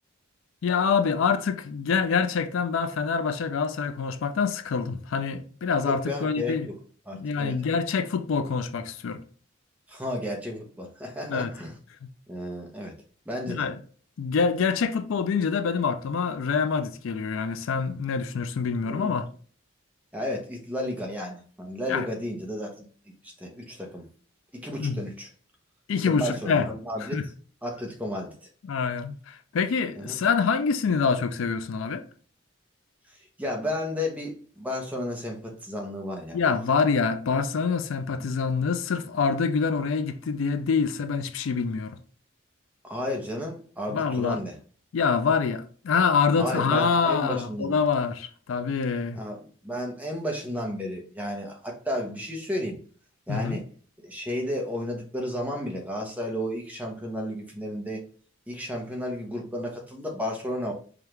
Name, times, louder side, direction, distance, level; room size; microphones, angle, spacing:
voice 1, 0.6-6.7 7.1-9.2 11.3-11.5 12.0-12.1 13.5-13.8 14.2-19.3 21.9-22.1 24.8-25.0 25.9-26.7 27.0-27.2 28.6-32.0 36.3-42.0 43.9-44.4 44.9-49.2 53.3-53.6, left 5 dB, 75° left, 0.4 m, -26 dB
voice 2, 5.8-6.7 7.1-7.6 9.9-11.7 12.3-12.9 13.3-13.7 18.9-19.1 20.1-22.9 23.2-24.1 24.5-25.3 26.1-27.2 27.6-28.3 29.9-30.2 33.1-36.5 38.2-38.3 42.8-44.5 46.4-47.8 49.1-49.4 49.6-52.8 53.3-53.7 54.0-58.1 58.5-60.7, left 1 dB, 10° right, 0.7 m, -33 dB
4.9 x 2.3 x 3.0 m
head